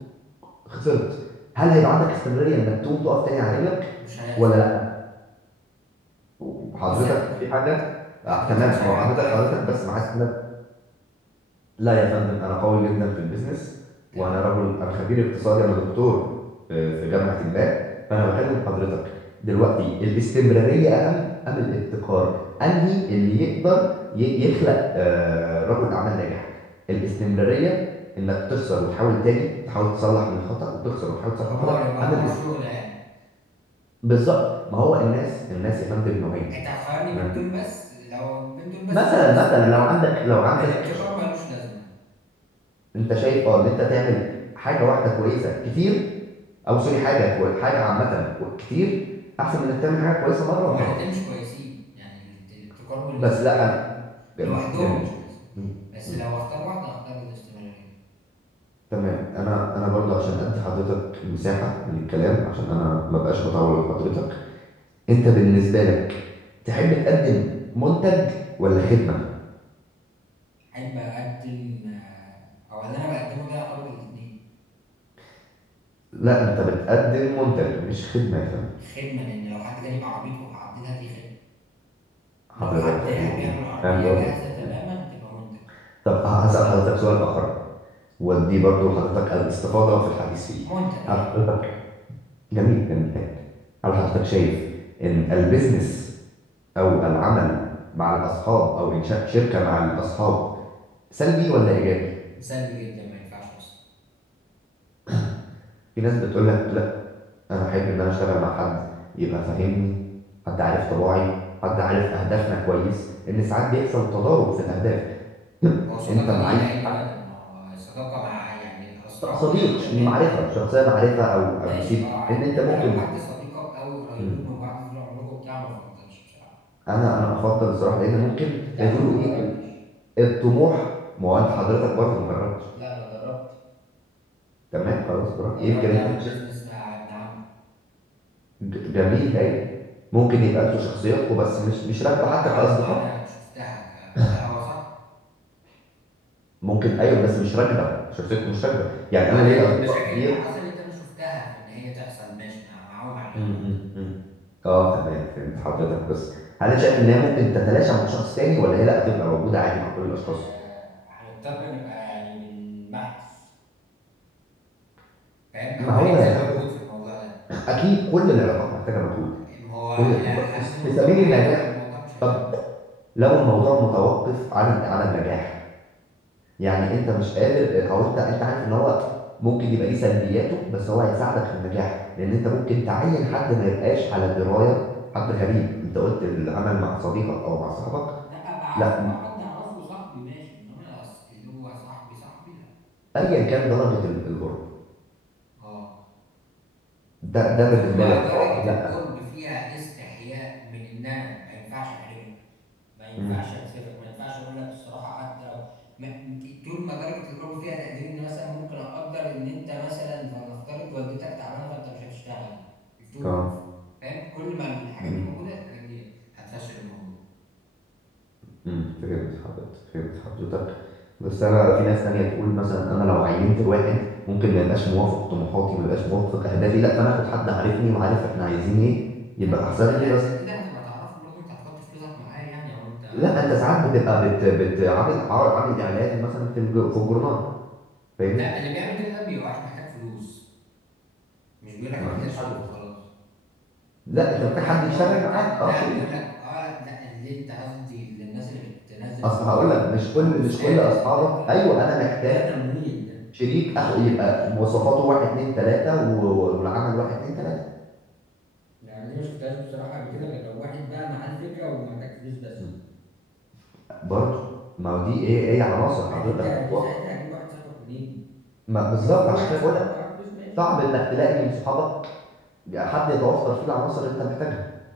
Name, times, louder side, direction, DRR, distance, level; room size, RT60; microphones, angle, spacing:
voice 1, 0.7-1.1 1.5-3.8 4.4-4.7 6.4-7.2 7.5-7.8 8.2-10.3 11.8-13.6 14.1-16.2 16.7-17.7 18.1-19.0 19.4-26.4 26.9-27.8 28.2-31.7 32.0-32.2 34.0-36.5 37.1-37.3 38.9-40.7 42.9-44.2 44.6-46.0 46.6-48.9 49.4-50.9 53.2-53.7 54.4-55.0 55.5-55.7 56.1-56.2 58.9-64.3 65.1-66.0 66.7-67.4 67.7-68.3 68.6-69.2 76.1-78.6 82.5-83.5 83.8-84.3 84.6-84.7 85.7-87.5 88.2-90.6 91.1-91.6 92.5-93.2 93.8-94.6 95.0-96.1 96.8-97.6 97.9-100.4 101.1-102.1 105.1-105.3 106.0-106.9 107.5-108.8 109.2-109.9 110.5-111.3 111.6-115.0 115.6-115.8 116.1-116.6 119.2-122.0 122.3-123.0 124.2-124.4 126.9-129.5 130.2-130.9 131.2-132.5 134.7-136.0 138.6-139.6 140.1-143.0 144.1-144.3 146.6-149.7 150.1-150.4 153.3-154.1 154.6-160.4 165.8-166.5 167.5-169.3 170.0-170.4 170.9-171.6 172.2-172.4 173.2-175.5 176.6-179.0 179.4-184.8 185.1-188.0 188.8-189.1 193.1-194.5 197.2-198.9 203.2-203.4 213.2-213.4 215.0-215.2 218.6-219.3 219.9-220.6 221.2-229.0 229.4-230.2 233.1-237.4 238.2-238.4 242.0-242.3 244.1-246.0 249.2-252.4 253.4-257.6 262.6-262.7 264.0-264.3 264.8-266.3 266.7-266.8 268.7-269.8 270.6-271.9 272.7-274.6, equal, 10° right, -7 dB, 0.4 m, -20 dB
voice 2, 4.0-4.4 6.7-7.4 8.3-9.7 14.1-14.4 31.5-33.0 36.5-39.9 40.6-41.9 50.6-54.0 54.4-55.3 55.9-57.8 70.7-74.3 78.8-81.3 82.5-85.6 90.6-91.5 102.4-103.7 115.8-120.4 121.6-126.5 128.6-129.7 132.7-133.4 135.5-137.4 142.3-143.2 143.5-144.8 149.2-153.6 160.2-163.1 165.5-167.3 169.5-172.5 188.3-192.6 195.6-195.9 197.7-202.3 203.0-205.6 206.0-212.6 213.0-213.4 214.0-216.0 216.3-217.2 229.4-233.5 238.3-240.4 241.6-242.9 244.5-249.8 250.1-251.5 252.2-253.2 253.6-254.2 254.5-254.7 258.8-262.6 266.1-268.2 269.0-270.6, left 1 dB, 50° right, -5 dB, 1.0 m, -32 dB
4.2 x 2.3 x 3.0 m, 1.0 s
head